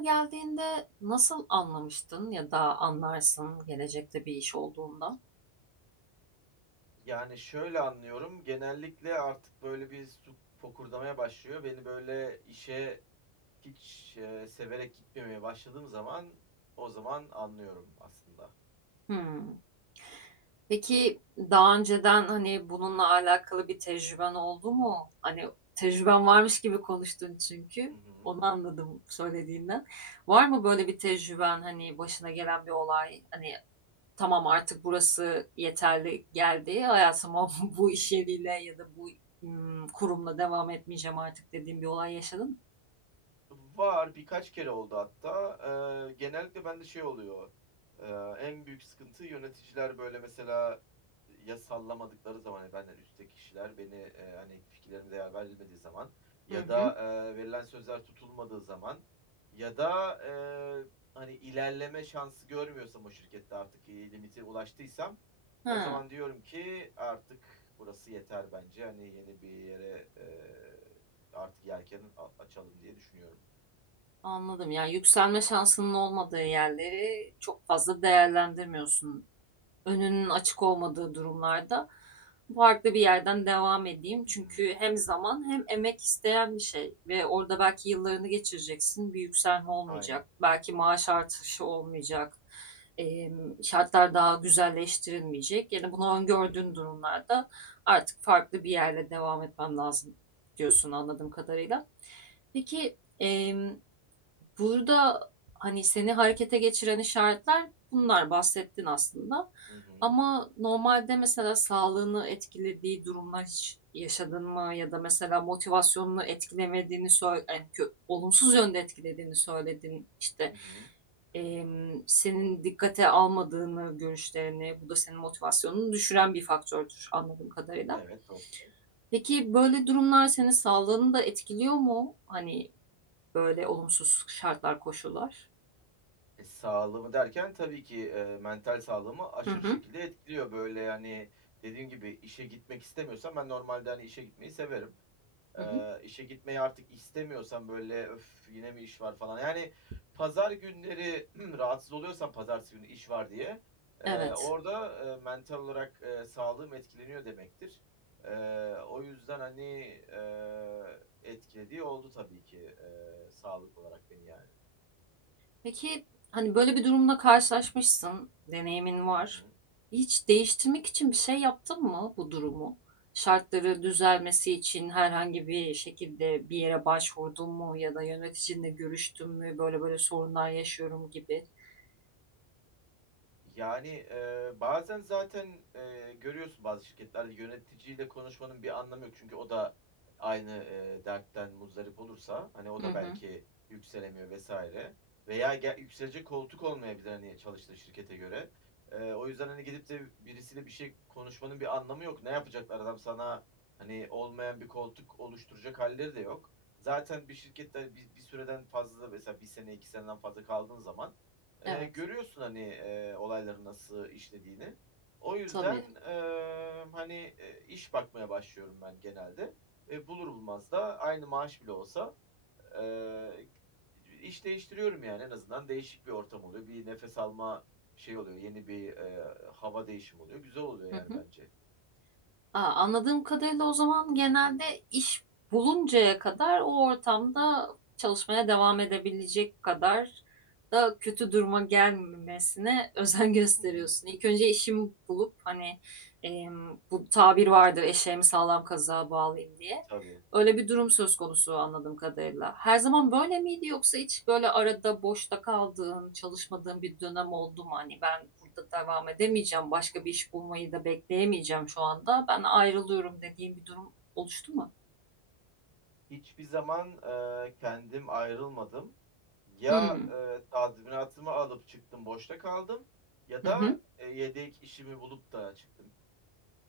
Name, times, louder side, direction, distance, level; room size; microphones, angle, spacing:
voice 1, 0.0-5.2 19.1-19.6 20.0-20.3 20.7-25.5 25.8-27.9 28.2-33.6 34.2-39.1 39.4-42.5 56.5-56.9 65.6-66.0 74.2-79.2 79.9-81.8 82.1-82.2 82.5-92.3 92.5-100.1 100.6-101.8 102.1-102.3 102.5-102.9 103.2-103.8 104.6-105.2 105.6-120.9 121.3-128.0 128.4-128.6 129.1-132.6 133.3-135.4 139.5-139.8 145.6-145.8 154.0-154.5 165.6-166.0 166.3-169.4 169.9-172.7 173.1-181.4 192.8-193.2 211.7-211.9 215.5-215.8 231.1-231.2 232.5-235.2 235.5-237.7 238.0-240.1 240.7-249.8 250.3-258.3 258.7-263.9 264.2-264.7 269.7-270.0 273.4-273.7, right 5 dB, 65° right, 0.9 m, -28 dB
voice 2, 7.0-9.4 9.6-10.3 10.6-13.0 13.6-16.4 16.8-18.5 27.9-28.3 37.7-37.8 43.5-47.5 48.0-50.8 51.3-52.9 53.4-54.6 54.8-56.1 56.5-59.0 59.5-60.9 61.1-65.1 65.7-70.8 71.3-72.3 72.5-73.4 84.2-84.6 89.9-90.2 109.7-110.1 120.5-120.9 121.4-121.6 127.9-128.7 136.4-141.2 141.6-144.9 145.5-153.6 154.0-157.8 158.2-164.5 169.2-169.5 183.4-189.7 190.2-193.4 193.7-194.9 195.3-198.5 198.9-200.9 201.1-203.4 203.8-204.9 205.2-206.4 206.8-211.1 211.6-214.7 215.2-219.5 219.9-222.1 222.7-223.5 224.1-227.6 228.0-231.5 243.7-243.9 249.9-250.2 259.9-260.1 266.1-268.9 269.5-272.8 273.3-273.7 274.0-275.9, right 4 dB, 85° right, 1.7 m, -39 dB
4.0 x 2.1 x 2.5 m
omnidirectional pair, 1.1 m